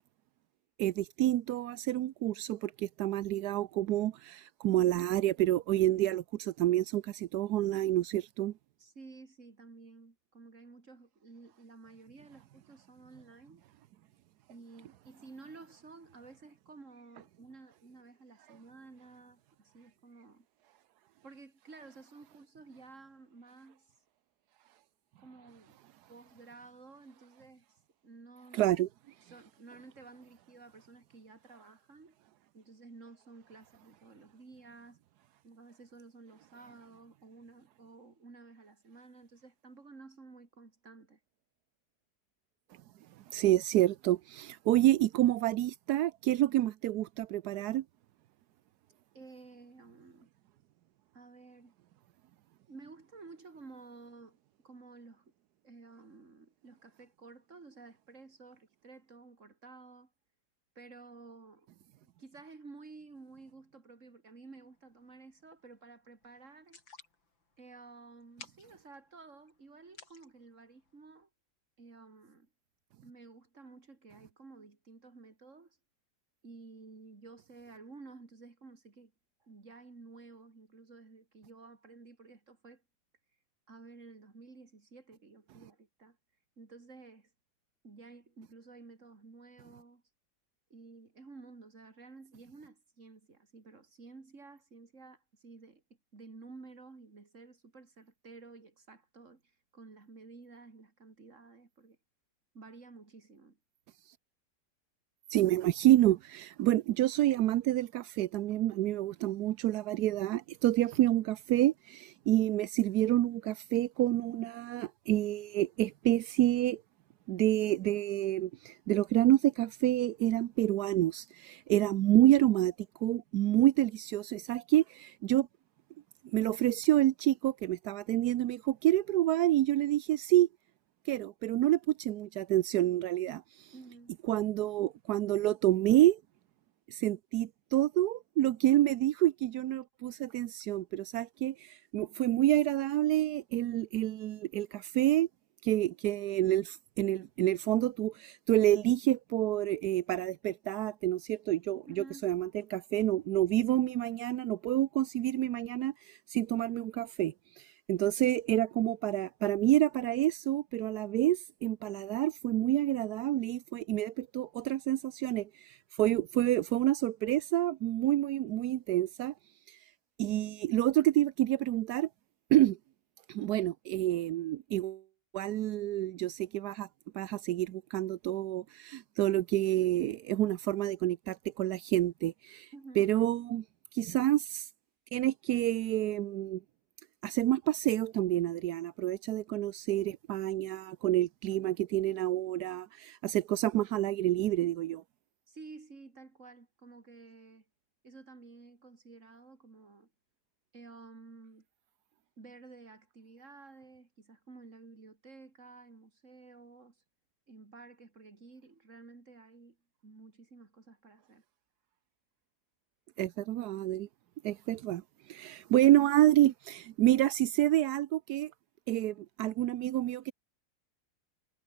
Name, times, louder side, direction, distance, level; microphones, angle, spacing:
voice 1, 0.8-8.5 28.5-28.9 43.3-47.8 104.1-104.2 105.3-116.8 117.3-122.7 123.0-125.5 126.3-130.5 131.0-133.7 134.3-136.2 136.9-145.3 145.6-169.3 169.7-169.9 170.2-172.1 172.5-172.8 173.3-175.0 175.3-176.9 177.1-183.6 183.9-184.7 185.1-186.6 187.2-195.0 213.2-214.1 214.4-218.5 218.9-220.3, right 14 dB, 70° right, 1.1 m, -28 dB
voice 2, 8.8-13.6 14.5-20.5 21.2-23.9 25.2-25.8 26.1-27.6 28.0-28.7 29.2-32.1 32.5-35.0 35.4-41.2 49.1-50.3 51.1-51.7 52.7-54.4 54.6-55.3 55.6-60.1 60.7-61.7 62.0-66.8 67.6-71.3 71.8-72.5 73.0-75.8 76.4-79.1 79.4-82.8 83.7-86.2 86.6-87.3 87.8-90.0 90.7-95.8 96.1-102.0 102.5-103.6 133.7-134.1 151.9-152.3 182.7-183.1 195.5-197.7 198.0-200.1 200.7-201.6 202.4-207.0 207.5-209.8 210.0-211.4, right 4 dB, 40° right, 3.1 m, -53 dB
sound 1, 64.6-71.2, left 4 dB, 85° left, 4.8 m, -59 dB
omnidirectional pair, 2.0 m